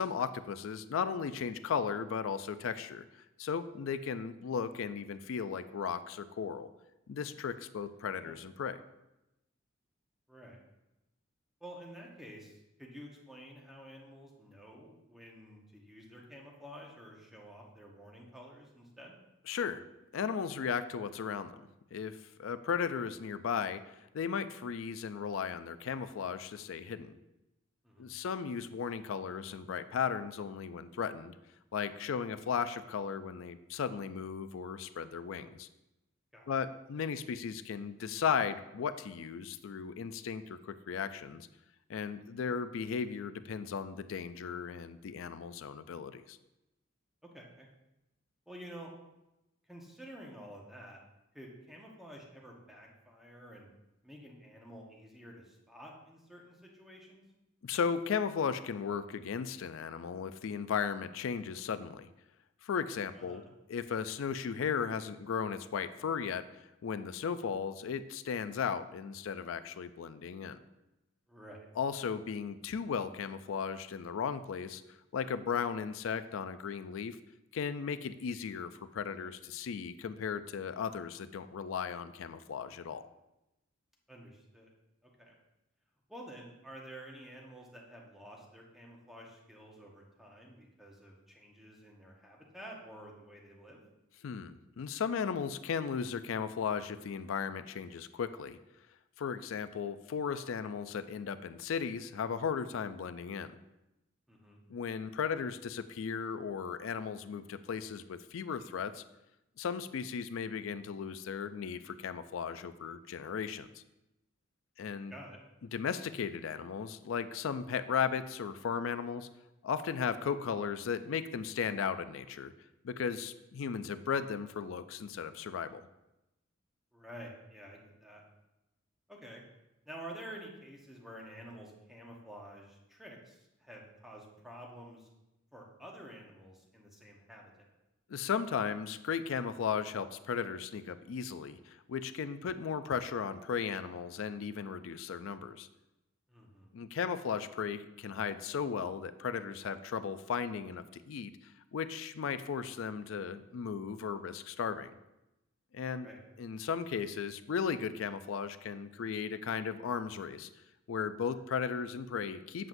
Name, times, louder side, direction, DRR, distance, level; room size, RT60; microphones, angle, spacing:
voice 1, 0.0-3.0 3.4-6.7 7.1-8.8 19.5-19.8 20.1-21.6 21.9-23.8 24.1-27.2 28.0-31.4 31.7-35.7 36.5-41.5 41.9-46.4 57.6-62.1 62.6-63.4 63.7-66.4 66.8-70.6 71.8-74.8 75.1-77.2 77.5-83.0 94.2-98.6 99.2-103.5 104.7-109.0 109.6-113.8 114.8-115.1 115.7-119.3 119.6-122.5 122.8-125.8 138.1-145.7 146.7-154.9 155.7-156.1 156.4-160.5 160.9-162.7, left 6 dB, 80° left, 12 dB, 0.4 m, -36 dB
voice 2, 10.3-10.6 11.6-19.2 27.8-28.2 36.3-36.5 42.2-42.5 47.3-47.7 48.5-48.9 49.7-51.0 51.3-53.7 54.0-57.2 63.1-63.5 71.3-71.7 84.1-84.7 85.0-85.3 86.1-93.8 104.3-104.6 115.1-115.4 126.9-128.2 129.1-129.4 129.8-135.1 135.5-137.7 146.3-146.7 156.0-156.2, equal, ahead, -2 dB, 1.1 m, -50 dB
7.8 x 7.5 x 2.6 m, 0.94 s
head